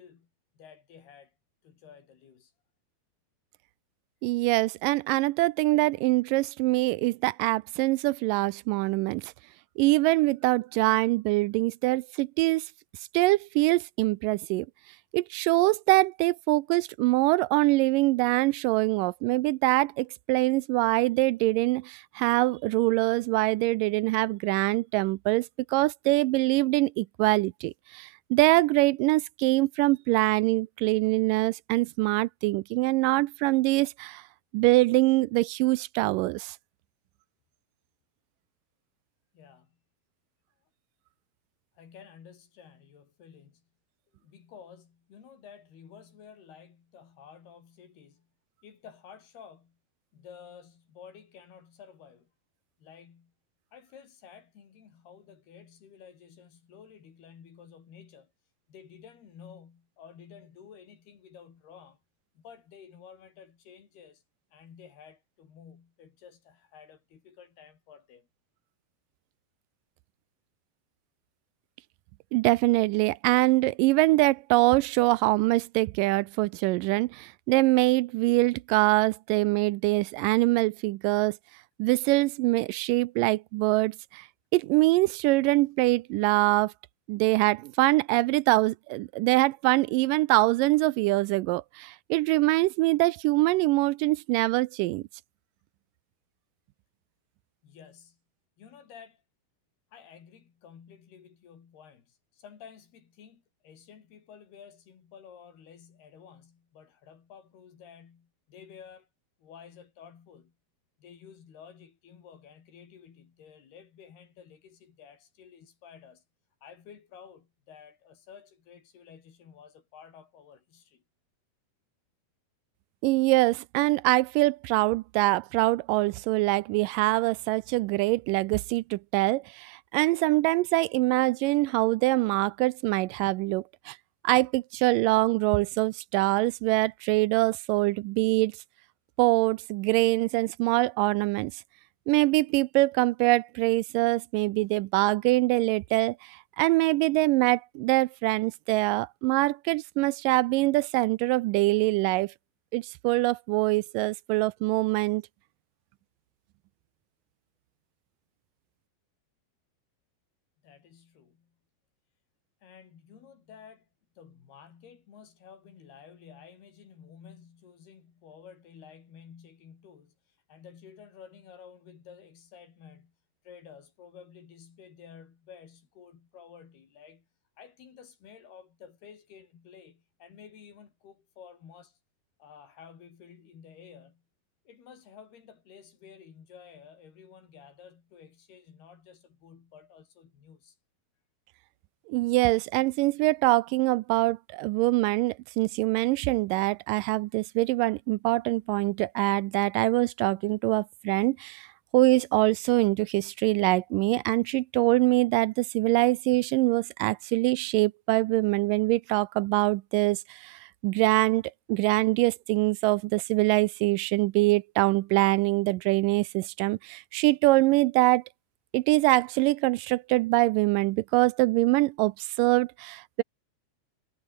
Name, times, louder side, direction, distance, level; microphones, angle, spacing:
voice 1, 0.0-1.3 1.6-2.5 39.3-39.8 41.8-43.7 44.1-48.3 48.6-49.8 50.1-52.3 52.8-53.3 53.7-58.3 58.7-62.0 62.4-64.2 64.5-68.3 97.6-98.2 98.6-99.2 99.9-109.1 109.4-110.5 111.0-116.2 116.6-121.0 160.6-161.6 162.6-163.9 164.2-173.2 173.4-177.3 177.6-182.0 182.4-184.3 184.7-190.8, left 7 dB, 85° left, 5.5 m, -52 dB
voice 2, 4.2-9.3 9.8-12.7 13.1-14.7 15.1-34.2 34.5-36.6 72.3-81.4 81.8-84.3 84.5-86.7 87.1-95.0 123.0-134.0 134.2-138.5 139.2-141.5 142.1-152.3 152.7-155.2 192.1-201.7 201.9-211.4 211.7-218.2 218.7-223.2, right 20 dB, 85° right, 1.9 m, -24 dB
omnidirectional pair, 4.5 m